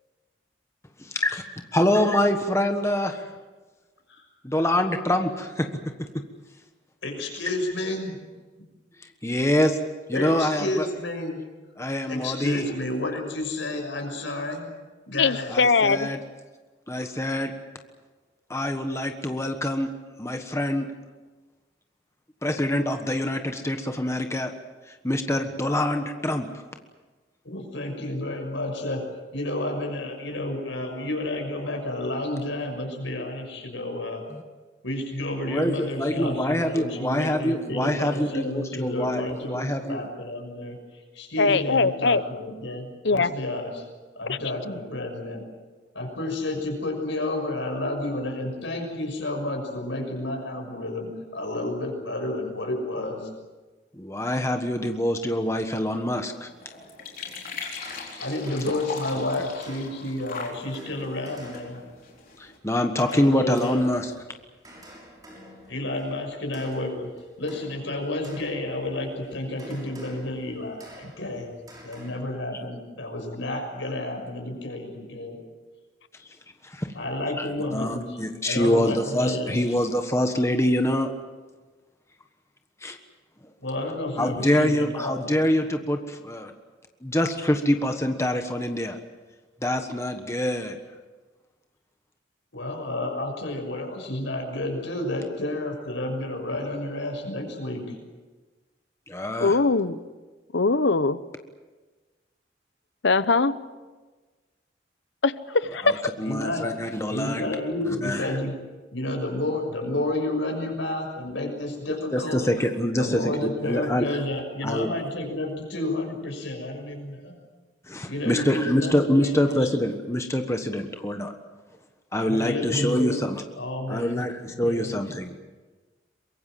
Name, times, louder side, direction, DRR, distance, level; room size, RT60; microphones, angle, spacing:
voice 1, 1.7-3.2 4.4-5.7 6.0-6.1 9.2-9.8 10.1-10.9 11.8-12.6 15.5-16.2 16.9-17.5 18.5-19.9 20.2-20.9 22.4-24.5 25.0-26.5 35.5-39.2 39.5-40.0 54.0-56.5 62.4-64.0 76.6-76.9 77.4-77.5 77.7-81.1 82.8-83.0 84.2-86.5 87.0-89.0 89.6-90.8 99.1-99.6 105.8-105.9 106.2-107.5 108.0-108.4 112.1-114.0 114.6-114.9 118.2-121.3 122.1-123.4 123.9-125.4, left 1 dB, 15° left, 5 dB, 1.3 m, -25 dB
voice 2, 7.0-8.2 10.1-11.4 12.1-14.7 15.1-15.6 17.0-17.1 27.4-29.0 29.3-34.2 34.8-43.8 44.1-45.4 45.9-53.3 58.2-61.8 63.1-63.8 65.7-67.1 67.4-71.5 71.8-75.4 76.9-78.2 78.4-79.8 83.6-85.4 92.5-98.0 106.2-106.7 107.1-108.5 108.9-112.4 112.9-117.4 118.1-119.7 122.2-123.2 123.6-124.2 124.5-125.0, left 1 dB, 90° left, 4 dB, 6.1 m, -31 dB
voice 3, 15.2-16.1 41.4-42.2 43.0-43.3 44.3-44.4 99.4-100.0 100.5-101.2 103.0-103.5 105.2-106.0, left 4 dB, 70° left, 14 dB, 0.9 m, -21 dB
sound 1, 55.4-62.6, left 4 dB, 50° left, 4.1 m, -40 dB
sound 2, 57.6-72.2, equal, 20° right, 6.3 m, -49 dB
23.5 x 22.5 x 7.7 m, 1.3 s
head